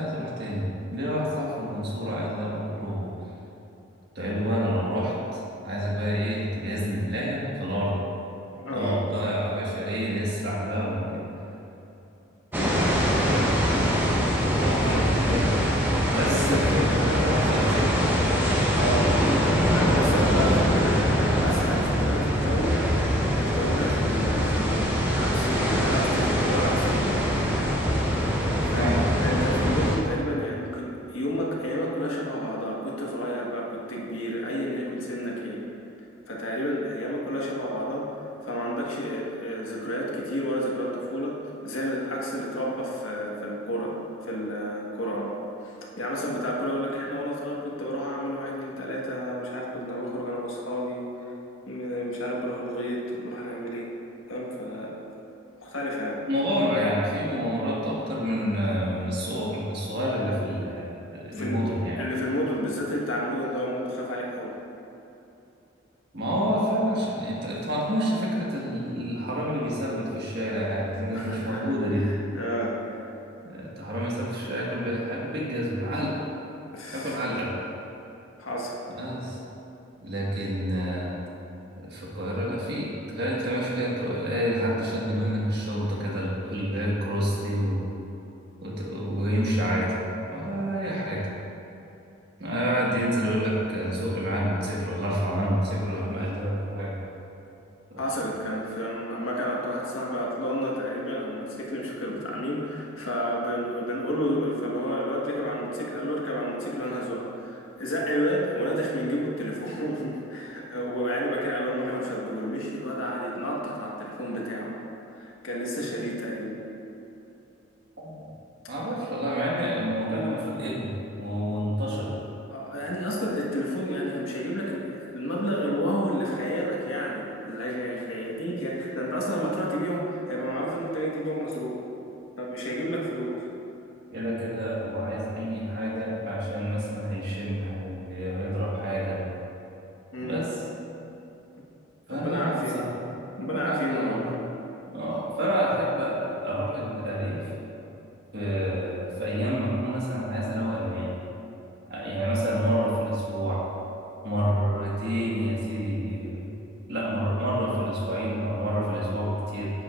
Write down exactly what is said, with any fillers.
مرتين، ليا واحد صاحبي في المنصورة عايز بقى نروح له. تقول له بقى أنا لو رحت عايزك بقى إيه تجهز لي بلان في الأرض. نقعد اه. بقى يا باشا إيه نسرح بقى وكده. بس انا حاسك بقى حاسك عايز تغير جو، جو داخل ال- الخمسينات، عايز تخرج بره عن الصحراء. اه انت في المدن تقريبا يعني ممكن يومك ايامك كلها شبه بعضها، كنت صغير بقى كنت كبير ايا يكن سنك ايه، فتقريبا ايامك كلها شبه بعضها. فما عندكش آه، ذكريات كتير ولا ذكريات طفولة زي العكس اللي اتربى في في القرى في القرى. يعني مثلا بتاع الكورة يقول لك احنا وانا صغير كنت بروح اعمل واحد اتنين تلاتة مش عارف، كنا بنخرج انا واصحابي، م- مش عارف بنروح الغيط بنروح نعمل ايه، فاهم؟ فمختلفة يعني. مغامرة يعني، في مغامرات أكتر من من الصغ- من الصغير اللي في ال- في الم... المدن يعني. اللي في المدن بالذات اللي بتاع المدن ده ممكن تخاف عليك قوي. ما هو فعلا ش... انت انت ما عندكمش فكرة الحرامي اللي بيثبت في الشارع، يعني في ناس مش موجودة دي. اه. انت حرامي يثبت في الشارع ياكل بيه- هياكل بيك جزمة علقة، ياكل علقة. حصل. بس لكن آه، في القاهرة لا، في تخيل انت ماشي كده تلاقي حد شد منك الشنطة كده اللي هي الكروس دي و... وت... ويمشي عادي ولا أي حاجة. قاعد ينزل يقول لك زق معايا الموتوسيكل ولا ارفع معايا الموتوسيكل ولا اعمل اي حاجة. حصلت كان في لما كانت واحد صاحبي عطلنا تقريبا على الموتوسيكل مش فاكر بتاع مين، فبنقول له فاللي هو الواد ركب على الموتوسيكل قال له اركب على الموتوسيكل وانا هزق، زق الواد ونادخ من جيبه التليفون. وبعدين بقى كده قال له انا مش هديله، مشي الواد قعد يتنطط على التليفون بتاعه، كان لسه شاريه تقريبا. معرفش والله، مع ان الموضوع ده المفروض يقل وانتشر. آه، يعني اصلا التليفون يعني مش هيجيب لك المبلغ الواو اللي في خيالك، يعني اللي هي- مش هيديك يعني، ده انت اصلا لما تروح تبيعه هيبقى معروف ان انت جاي تبيعه مسروق، فمش هيجيب لك فلوس. كده كده هو عايز أي حاجة عشان مثلا هيشم هي- هيضرب حاجة. امم. بس ربنا فأنا يعافينا. بصراحة ربنا يعافينا آه والله. آه، فأنا أحب أروح الأرياف في, في أيام ما أكون مثلا عايز أروق دماغي. يعني مثلا مرة في الأسبوع، مرتين يا سيدي، لا مر... مرة في الأسبوعين أو مرة في الأسبوع كتير.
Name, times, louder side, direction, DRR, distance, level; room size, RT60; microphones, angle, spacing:
voice 1, 0.0-3.1 4.2-7.9 8.7-11.2 12.5-13.9 14.4-15.5 16.1-17.9 28.7-29.0 56.3-62.0 66.1-72.1 73.4-76.3 76.9-77.5 79.0-79.4 80.0-81.1 81.8-87.8 88.6-89.9 90.3-91.3 92.4-97.0 97.9-98.0 118.0-118.3 118.7-122.2 134.1-139.2 140.2-140.5 142.1-142.9 143.4-144.2 144.9-147.4 148.3-151.1 151.9-153.6 154.2-156.6 156.9-159.7, equal, 55° right, -4 dB, 1.6 m, -28 dB
voice 2, 8.6-9.0 16.2-16.6 18.7-19.2 19.5-22.9 23.3-27.2 28.4-29.0 29.2-35.6 36.3-41.4 41.6-44.0 44.2-45.4 45.6-51.0 51.7-53.9 54.3-55.0 55.6-56.2 61.3-61.6 62.0-64.5 71.1-73.1 76.7-77.2 78.4-78.8 98.0-114.8 115.1-116.6 118.8-119.0 122.5-131.8 132.4-133.4 140.1-140.4 142.1-142.8 143.4-144.4, equal, 85° left, -3 dB, 1.4 m, -30 dB
sound 1, 12.5-30.0, equal, 10° right, 0.8 m, -23 dB
10.5 x 8.1 x 2.5 m, 2.9 s
head